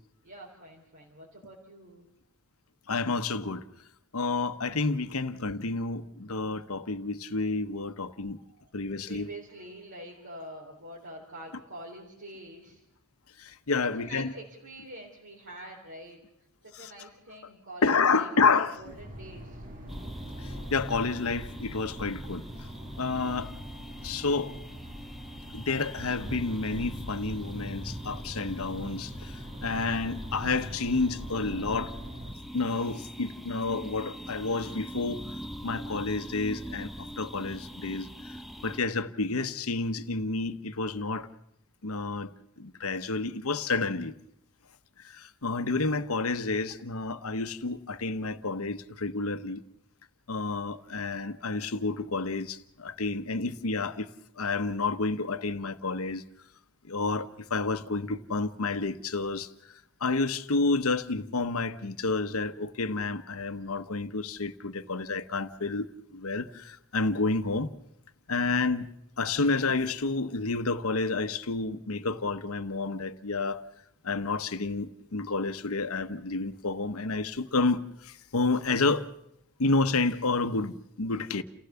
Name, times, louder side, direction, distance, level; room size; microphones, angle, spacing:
voice 1, 0.2-2.1 8.1-8.6 9.1-12.8 13.8-16.2 16.6-19.6, right 1 dB, 60° right, 3.8 m, -46 dB
voice 2, 2.9-3.6 4.1-8.4 8.7-9.3 13.4-14.3 16.7-16.9 17.8-18.8 20.7-22.4 23.0-23.5 24.0-24.5 25.5-31.9 32.5-35.2 35.6-38.1 38.6-41.3 41.8-42.3 42.6-44.1 45.0-49.6 50.3-54.1 54.4-56.2 56.8-59.5 60.0-65.9 66.1-67.7 68.3-68.9 69.2-73.6 74.0-79.1 79.6-81.4, left 3 dB, 75° left, 1.1 m, -30 dB
sound 1, 18.8-32.3, equal, 40° right, 2.6 m, -42 dB
sound 2, 19.9-38.8, equal, ahead, 0.8 m, -43 dB
29.5 x 15.5 x 7.0 m
head